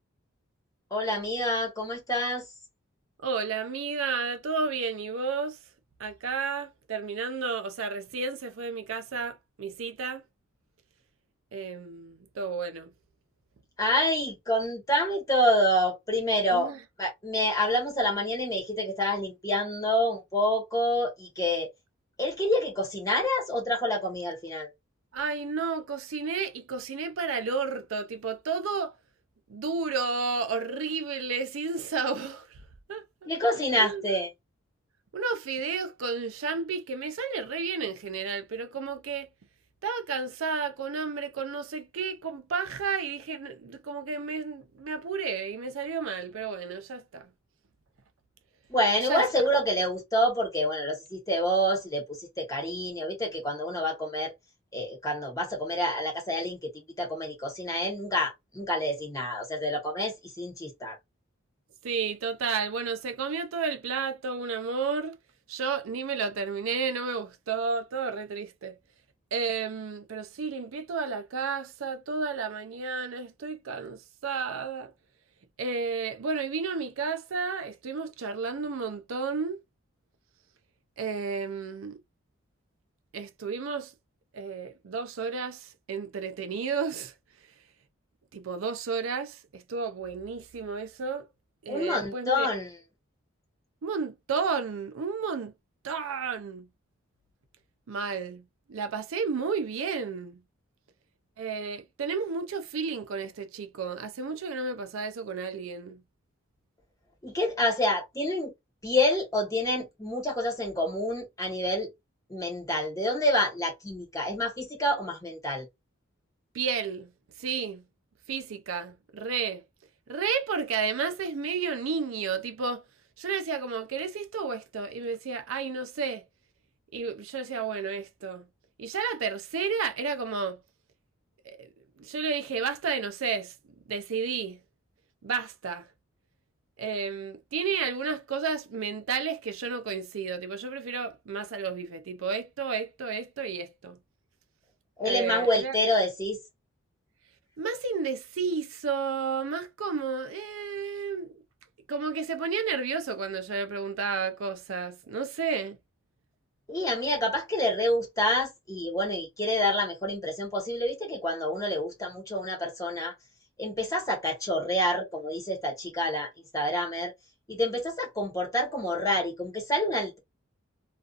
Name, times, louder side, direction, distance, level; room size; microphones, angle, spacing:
voice 1, 0.9-2.5 13.8-16.7 17.0-21.7 22.2-24.7 33.3-34.3 48.7-54.3 54.7-56.7 57.0-61.0 91.7-92.7 107.2-108.5 108.8-111.9 112.3-115.7 145.0-146.4 156.7-163.1 163.6-167.1 167.5-170.2, left 1 dB, 15° left, 1.0 m, -27 dB
voice 2, 3.2-5.6 6.0-10.2 11.5-12.9 16.5-16.8 25.1-28.9 29.5-32.6 32.9-33.3 33.8-34.0 35.1-39.3 39.8-47.3 49.1-49.2 61.8-65.2 65.5-68.8 69.3-74.9 75.6-79.6 81.0-82.0 83.1-83.9 84.3-87.1 88.3-91.3 91.6-92.5 93.8-95.5 95.8-96.7 97.9-98.4 98.7-100.4 101.4-106.0 116.5-117.1 117.4-117.8 118.3-119.6 120.1-122.8 123.2-126.2 126.9-128.5 128.8-130.6 131.4-131.7 132.0-133.5 133.9-134.6 135.2-135.9 136.8-144.0 145.0-145.7 147.6-151.4 151.9-155.8, right 5 dB, 75° right, 0.4 m, -32 dB
2.6 x 2.4 x 2.3 m
head